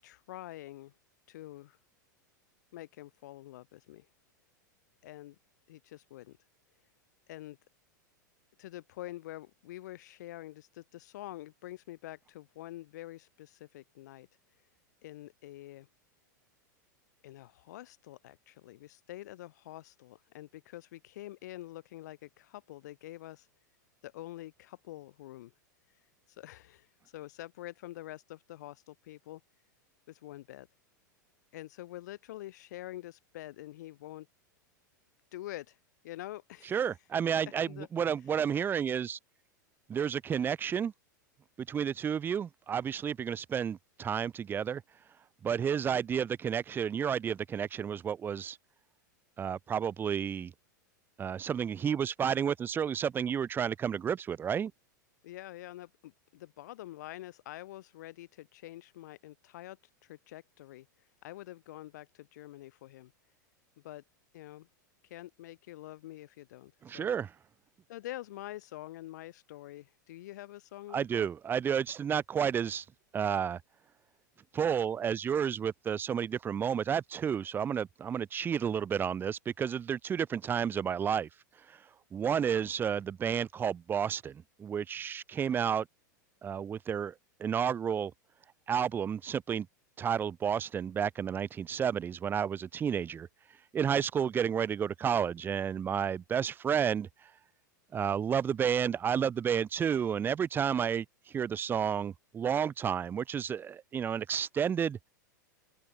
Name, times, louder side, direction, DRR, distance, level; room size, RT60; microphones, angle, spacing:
voice 1, 0.0-0.9 1.3-1.8 2.7-4.1 5.0-5.4 5.7-6.4 7.3-7.6 8.6-14.3 15.0-15.9 17.2-23.5 24.0-25.5 25.9-26.0 26.3-29.4 30.1-30.7 31.5-34.3 35.3-35.8 36.0-36.9 37.6-37.9 38.2-38.4 55.2-59.8 60.0-63.1 63.8-64.0 64.3-64.7 65.0-67.1 67.9-71.3, left 15 dB, 60° left, 5.7 m, -46 dB
voice 2, 36.7-39.2 39.9-40.9 41.6-44.8 45.4-48.6 49.4-50.5 51.2-54.7 66.8-67.3 70.9-72.8 73.1-73.6 74.5-81.3 82.1-85.9 86.4-87.1 87.4-88.1 88.7-89.7 90.0-93.3 93.7-97.1 97.9-101.0 101.3-105.0, right 8 dB, 20° right, 0.5 m, -31 dB
open air
figure-of-eight pair, 95°, 10 cm